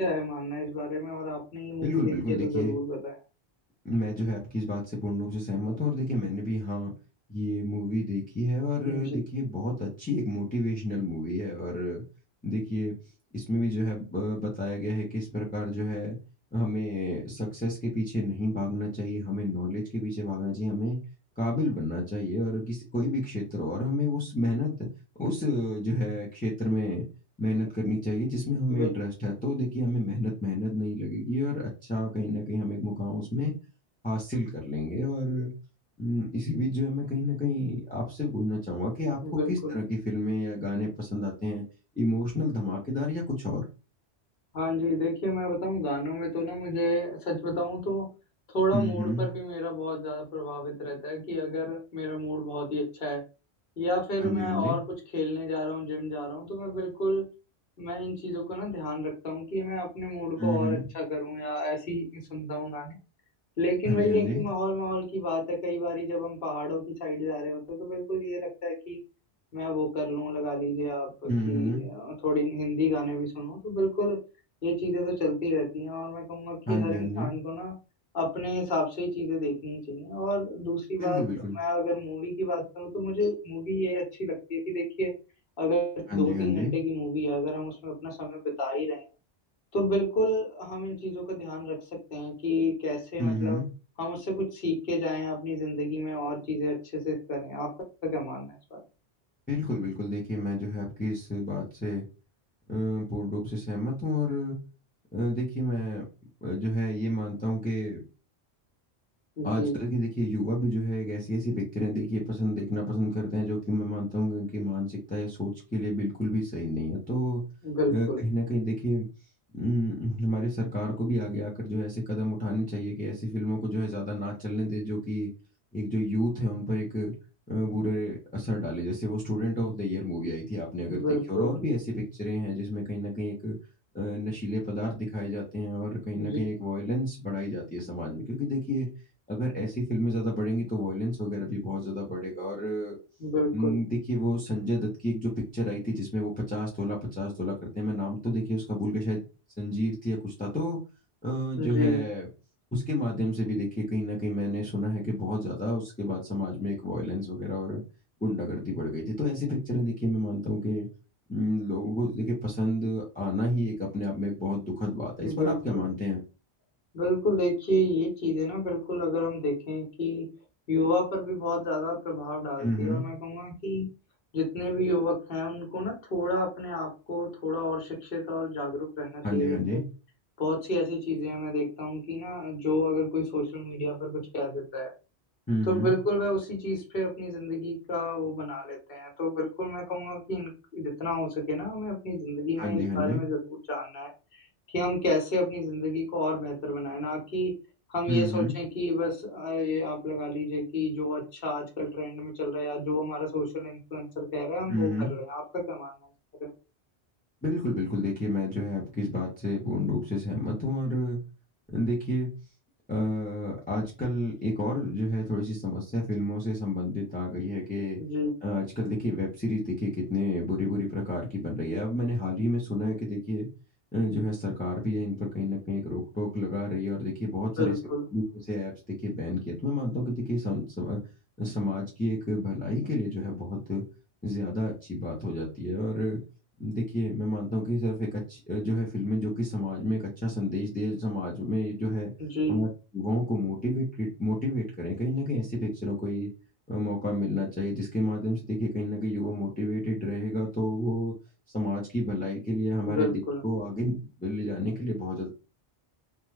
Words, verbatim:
क्या है मानना है इस बारे में और आपने ये मूवी बिल्कुल, देखी बिल्कुल है तो देखिए, ज़रूर बताएँ? मैं जो है आपकी इस बात से पूर्ण रूप से सहमत हूँ और देखिए मैंने भी हाँ, ये मूवी देखी है और जी। देखिए बहुत अच्छी एक मोटिवेशनल मूवी है और देखिए इसमें भी जो है ब बताया गया है कि इस प्रकार जो है हमें सक्सेस के पीछे नहीं भागना चाहिए, हमें नॉलेज के पीछे भागना चाहिए, हमें काबिल बनना चाहिए और किसी कोई भी क्षेत्र हो और हमें उस मेहनत उस जो है क्षेत्र में मेहनत करनी चाहिए जिसमें हमें बिल इंटरेस्ट है। तो देखिए हमें मेहनत मेहनत नहीं लगेगी और अच्छा कहीं न कहीं हम एक मुकाम उसमें हासिल कर लेंगे और उम, इसी बीच जो है मैं कहीं न कहीं आपसे पूछना चाहूँगा कि आपको किस बिल्कुल। तरह की फ़िल्में या गाने पसंद आते हैं? इमोशनल, धमाकेदार या कुछ और? हाँ जी, देखिए मैं बताऊँ गानों में तो ना मुझे सच बताऊँ तो थोड़ा हुँ, मूड पर हुँ। भी मेरा बहुत ज़्यादा प्रभावित रहता है कि अगर मेरा मूड बहुत ही अच्छा है या फिर हाँ जी, मैं हाँ जी। और कुछ खेलने जा रहा हूँ, जिम जा रहा हूँ, तो मैं बिल्कुल मैं इन चीज़ों को ना ध्यान रखता हूँ कि मैं अपने मूड को हुँ, और हुँ। अच्छा करूँ या ऐसे ही सुनता हूँ गाने। लेकिन हाँ जी, वही हाँ है कि जी। माहौल-माहौल की बात है, कई बारी जब हम पहाड़ों की साइड जा रहे होते हैं, तो बिल्कुल ये लगता है कि मैं वो कर लूँ, लगा लीजिए आप हुँ, कि हुँ। अ, थोड़ी हिंदी गाने भी सुनूँ, तो बिल्कुल ये चीज़ें तो चलती रहती हैं और मैं कहूँगा कि हाँ हर जी, हाँ जी। इंसान को ना अपने हिसाब से ही चीज़ें देखनी चाहिए और दूसरी बिल्कुल, बात बिल्कुल। मैं अगर मूवी की बात करूँ, तो मुझे मूवी ये अच्छी लगती है कि देखिए, अगर हाँ जी, हाँ दो तीन जी। घंटे की मूवी है, अगर हम उसमें अपना समय बिता ही रहे हैं, तो बिल्कुल हम इन चीज़ों का ध्यान रख सकते हैं कि कैसे हुँ, मतलब हुँ। हम उससे कुछ सीख के जाएँ, अपनी ज़िंदगी में और चीज़ें अच्छे से करें। आपका क्या मानना है इस बारे बिल्कुल, बिल्कुल। देखिए मैं जो है आपकी इस बात से अ, पूर्ण रूप से सहमत हूँ और अ, देखिए मैं अ, जो है ये मानता हूँ कि में? जी, आजकल के देखिए युवा भी जो है एक ऐसी-ऐसी पिक्चरें देखिए पसंद देखना पसंद करते हैं जो कि मैं मानता हूँ कि उनकी मानसिकता या सोच के लिए बिल्कुल भी सही नहीं है। तो अ, बिल्कुल। कहीं न कहीं देखिए उम, हमारी सरकार को भी आगे आकर जो है ऐसे कदम उठाने चाहिए कि ऐसी फ़िल्मों को जो है ज़्यादा ना चलने दें जो कि एक जो यूथ है उन पर एक अ, बुरे असर डाले। जैसे वो student of the year movie आई थी आपने अगर देखी हो और, बिल्कुल। और भी ऐसी पिक्चरें हैं जिसमें कहीं न कहीं एक अ, नशीले पदार्थ दिखाए जाते हैं और कहीं न जी, कहीं एक वॉयलेंस बढ़ाई जाती है समाज में। क्योंकि देखिए अगर ऐसी फ़िल्में ज़्यादा बढ़ेंगी तो वॉयलेंस वगैरह भी बहुत ज़्यादा बढ़ेगा और बिल्कुल। उम, देखिए वो संजय दत्त की एक जो पिक्चर आई थी जिसमें वो पचास तोला पचास तोला करते हैं, मैं नाम तो देखिए उसका भूल गया शायद संजीव थी या कुछ था। तो अ, जो जी, है उसके माध्यम से भी देखिए कहीं न कहीं मैंने सुना है कि बहुत ज़्यादा उसके बाद समाज में एक वॉयलेंस वगैरह और गुंडागर्दी बढ़ गई थी। तो ऐसी पिक्चरें देखिए मैं मानता हूँ कि उम, लोगों को देखिए पसंद आना ही एक अपने आप में एक बहुत दुखद बात है। इस पर आप क्या बिल्कुल। मानते हैं? बिल्कुल, देखिए ये चीज़ें ना बिल्कुल अगर हम देखें कि युवा पर भी बहुत ज़्यादा प्रभाव हुँ, डालती है और हुँ। मैं कहूँगा कि जितने भी युवक हैं उनको ना थोड़ा अपने आप को थोड़ा और शिक्षित और जागरूक रहना हाँ चाहिए। जी, हाँ देखिए, जी। बहुत सी ऐसी चीज़ें हैं मैं देखता हूँ कि ना जो अगर कोई सोशल मीडिया पर कुछ कह देता है, हुँ, तो हुँ। बिल्कुल वह उसी चीज़ पे अपनी ज़िंदगी का वो बना लेते हैं। तो बिल्कुल मैं कहूँगा कि इन जितना हो सके ना हमें अपनी ज़िंदगी हाँ में इस जी, हाँ बारे जी। में ज़रूर जानना है कि हम कैसे अपनी ज़िंदगी को और बेहतर बनाएँ, ना कि हम ये हुँ, हुँ। सोचें कि बस अ, ये आप लगा लीजिए कि जो अच्छा आजकल ट्रेंड में चल रहा है या जो हमारा सोशल इन्फ्लुएंसर कह रहा है, हम हुँ, वो हुँ। कर लें। आपका क्या मानना है इस बारे में? बिल्कुल, बिल्कुल। देखिए, मैं जो है आपकी इस बात से पूर्ण रूप से सहमत हूँ और देखिए अ, आजकल एक और जो है थोड़ी-सी समस्या फ़िल्मों से संबंधित आ गई है कि जी, अ, आजकल देखिए वेब सीरीज़ देखिए कितने बुरी-बुरी प्रकार की बन रही है। अब मैंने हाल ही में सुना है कि देखिए अ, जो है सरकार भी है इन पर कहीं न कहीं एक रोक-टोक लगा रही है और देखिए बहुत सारे ऐसे बिल्कुल। जैसे ऐप्स देखिए बैन किए। तो मैं मानता हूँ कि देखिए सम सम समाज की एक भलाई के लिए जो है बहुत ज़्यादा अच्छी बात हो जाती है और देखिए, मैं मानता हूँ कि सिर्फ़ एक अच्छी अ, जो है फ़िल्में जो कि समाज में एक अच्छा संदेश दें, समाज में जो है जी, हमारे युवाओं को मोटिवेटेड मोटिवेट करें, कहीं न कहीं ऐसी पिक्चरों को ही अ, मौका मिलना चाहिए, जिसके माध्यम से देखिए कहीं न कहीं युवा मोटिवेटेड रहेगा, तो वो समाज की भलाई के लिए, हमारे देश बिल्कुल। को आगे ले जाने के लिए बहुत ज़्यादा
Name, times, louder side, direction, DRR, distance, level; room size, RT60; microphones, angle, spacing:
voice 1, 0.0-3.2 8.8-9.2 28.7-28.9 39.2-39.7 44.5-48.1 48.5-53.2 53.8-54.8 55.1-57.2 57.8-63.0 63.6-69.0 69.5-74.2 74.6-77.7 78.1-81.2 81.5-85.1 85.6-89.1 89.7-91.8 92.1-93.6 94.0-97.7 98.0-98.8 109.4-109.8 117.6-118.2 130.8-131.5 136.1-136.4 143.2-143.8 151.6-152.0 165.2-165.9 166.9-170.3 170.7-173.9 174.3-179.8 180.4-184.9 185.7-197.5 197.9-205.9 206.4-206.5 218.0-218.3 227.6-228.1 242.2-242.6 252.9-253.4, left 1 dB, 55° left, 1 dB, 1.1 m, -30 dB
voice 2, 1.8-2.7 3.8-6.9 7.3-12.0 12.4-13.0 13.3-16.2 16.5-21.0 21.4-24.9 25.2-27.1 27.4-33.5 34.0-35.5 36.0-41.6 42.0-43.6 48.7-49.3 54.2-54.8 60.4-60.9 63.8-64.4 71.2-71.8 76.7-77.3 81.0-81.6 86.1-86.7 93.2-93.7 99.5-102.0 102.7-104.6 105.1-106.0 106.4-108.0 109.4-117.4 117.9-119.1 119.5-125.3 125.7-127.1 127.5-133.6 133.9-138.9 139.3-143.0 143.5-149.2 149.6-150.8 151.2-152.3 152.7-157.8 158.2-160.9 161.3-166.2 172.6-173.0 179.2-179.8 185.5-185.9 192.6-193.2 198.1-198.5 204.7-205.1 207.4-211.2 211.7-212.3 212.9-218.0 218.4-223.5 223.9-227.7 228.1-231.0 231.4-233.8 234.2-236.2 236.6-242.1 242.5-242.7 242.9-246.3 246.7-251.1 251.5-255.3, left 1 dB, 10° left, -3 dB, 0.6 m, -30 dB
2.3 x 2.2 x 3.2 m, 0.31 s
omnidirectional pair, 1.1 m